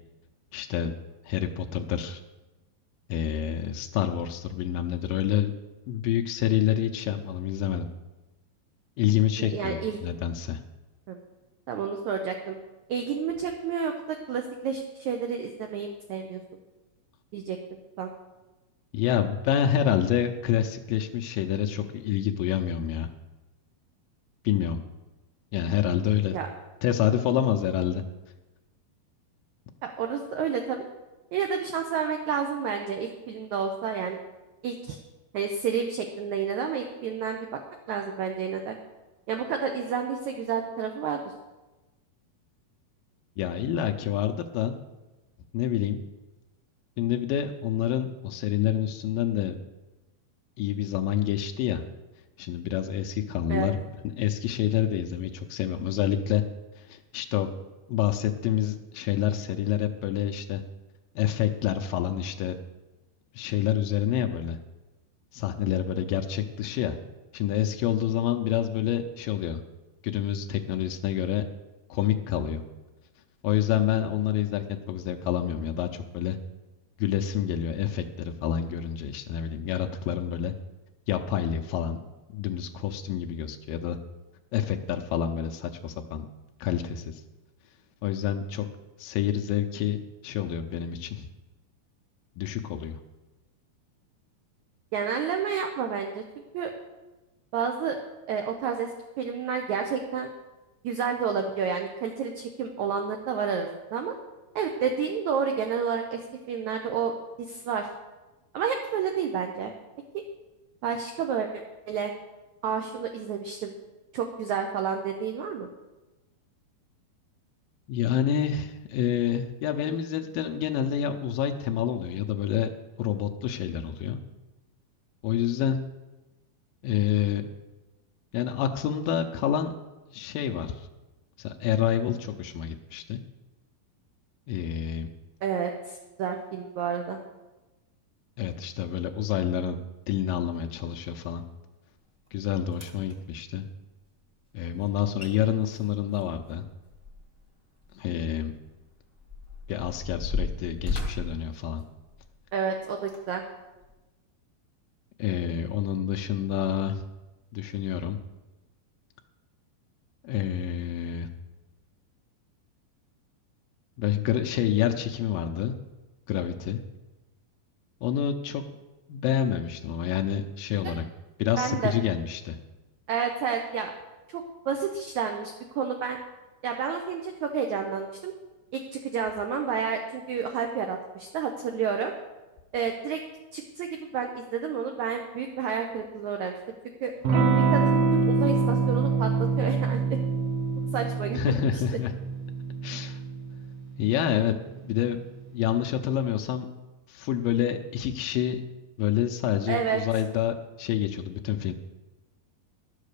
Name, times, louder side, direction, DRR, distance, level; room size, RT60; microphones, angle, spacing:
voice 1, 0.5-0.9 1.3-2.2 3.1-5.5 5.9-7.9 9.0-10.6 18.9-23.1 24.4-24.8 25.5-26.4 26.8-28.0 43.4-44.8 45.5-46.0 47.0-49.6 50.6-51.8 52.4-53.8 54.2-56.4 56.9-57.6 57.9-60.6 61.2-62.6 63.3-64.6 65.3-66.9 67.3-69.6 70.0-71.4 71.9-72.6 73.4-76.4 77.0-80.5 81.1-82.0 82.3-84.0 84.5-86.3 86.6-87.2 88.0-88.7 89.0-91.3 92.4-93.0 117.9-122.7 123.0-124.2 125.2-125.8 126.8-127.5 128.3-129.8 130.1-130.9 131.4-133.2 134.5-135.1 138.4-139.8 140.1-141.4 142.3-143.7 144.5-146.6 147.9-148.5 149.7-151.8 155.2-157.0 157.5-158.2 160.2-161.3 164.0-165.8 166.3-166.8 168.0-168.6 169.1-171.1 171.4-172.6 191.4-192.1 192.8-193.2 194.0-194.5 194.8-195.2 195.5-196.7 197.1-198.6 199.0-201.7, left 10 dB, 80° left, 4 dB, 2.1 m, -27 dB
voice 2, 9.4-10.0 11.1-11.2 11.7-12.6 12.9-16.4 17.3-17.6 18.0-18.1 26.3-26.5 29.8-30.8 31.3-34.2 34.6-35.0 35.3-37.5 37.9-38.8 39.3-41.2 53.5-53.7 94.9-96.7 97.5-98.0 98.3-98.9 99.2-100.3 100.8-104.1 104.6-106.2 106.5-107.9 108.5-109.7 110.1-110.2 110.8-112.1 112.6-113.7 114.1-115.7 135.4-137.2 152.5-153.4 170.8-170.9 171.6-171.9 173.1-173.9 174.3-176.2 176.6-178.3 178.7-182.1 182.7-183.2 183.5-186.6 187.0-187.1 187.7-189.3 189.6-190.2 190.9-191.4 199.7-200.0, right 7 dB, 90° right, 4 dB, 1.6 m, -30 dB
sound 1, 142.3-142.4 142.7-143.1 144.9-145.0 145.2-145.3 145.6-147.4 147.8-147.9 148.6-152.4 153.0-153.2 153.8-153.9, left 4 dB, 20° right, 0.8 m, -34 dB
Electric guitar / Strum, 187.2-195.5, right 5 dB, 70° right, 2.7 m, -26 dB
11.5 x 7.4 x 6.6 m, 1.1 s
omnidirectional pair, 4.4 m